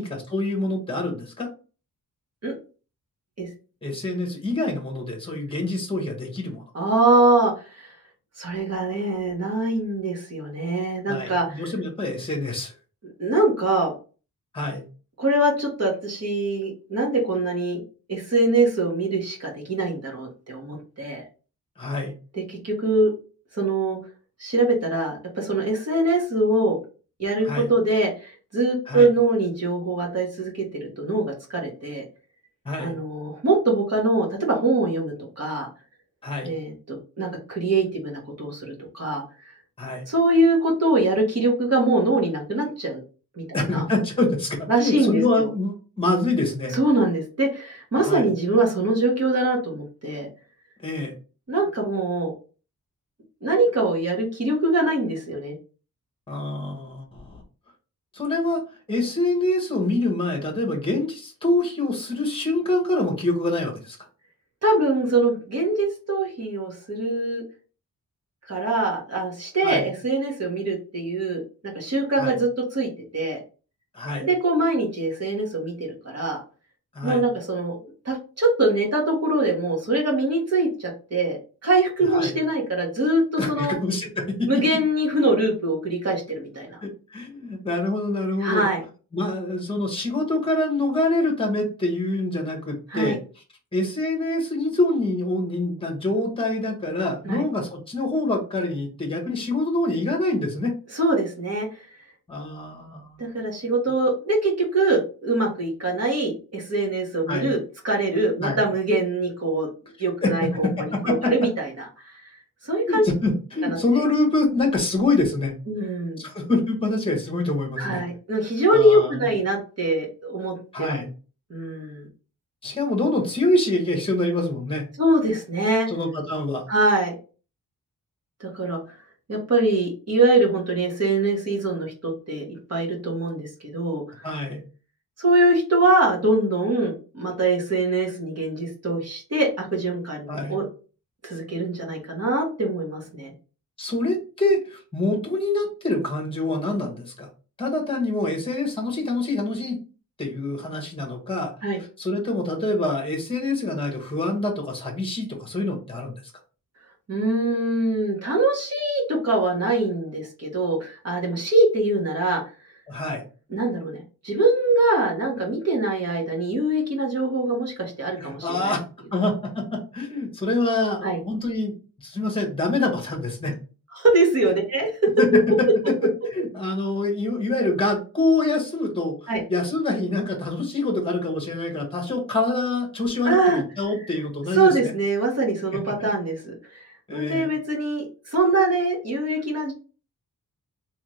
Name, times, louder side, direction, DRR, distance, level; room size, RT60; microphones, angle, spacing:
voice 1, 0.0-1.5 3.8-6.6 11.1-12.7 14.5-14.8 21.8-22.1 27.4-27.7 28.9-29.1 32.6-32.9 36.2-36.5 39.8-40.0 43.5-46.7 48.0-48.3 50.8-51.1 56.3-57.4 58.1-58.6 58.9-64.0 69.6-69.9 72.2-72.4 73.9-74.3 76.9-77.2 82.1-82.4 83.4-84.5 86.8-88.6 89.1-93.2 93.7-100.7 102.3-103.3 107.3-107.5 108.4-108.6 110.2-110.3 110.6-111.3 112.9-115.5 116.2-118.0 118.7-119.3 120.7-121.1 122.6-124.9 125.9-126.6 134.2-134.6 140.3-140.6 143.8-147.3 147.6-149.8 150.2-151.5 152.0-156.1 162.9-163.2 168.2-168.8 169.1-171.7 172.0-173.5 175.2-175.3 176.3-184.9 186.0-186.1 187.1-187.5, left 2 dB, 15° left, 0 dB, 1.1 m, -25 dB
voice 2, 6.7-7.9 8.4-11.7 13.2-13.9 15.2-17.8 18.1-21.2 22.3-23.1 23.5-24.0 24.4-26.8 27.2-30.7 31.0-32.0 32.8-35.7 36.4-39.2 40.1-43.0 43.4-43.8 44.7-45.5 46.7-50.3 51.5-52.3 53.4-55.5 64.6-67.4 68.5-71.4 71.7-73.4 74.2-76.4 77.0-81.4 81.6-83.7 84.5-86.8 88.4-88.8 92.9-93.2 97.2-97.4 100.9-101.7 103.2-107.6 107.8-109.7 110.0-112.1 112.6-113.0 113.6-114.0 115.7-116.2 117.8-121.0 121.5-122.1 125.0-125.9 126.7-127.1 128.4-128.8 129.3-134.2 135.2-140.7 141.2-143.3 151.6-151.8 157.1-162.4 163.5-164.0 164.2-168.8 171.0-171.2 174.0-174.9 179.3-179.4 183.2-183.6 184.5-189.7, right 2 dB, 40° right, 0 dB, 1.3 m, -23 dB
3.4 x 3.0 x 3.1 m, 0.36 s
wide cardioid pair, 165°, 37 cm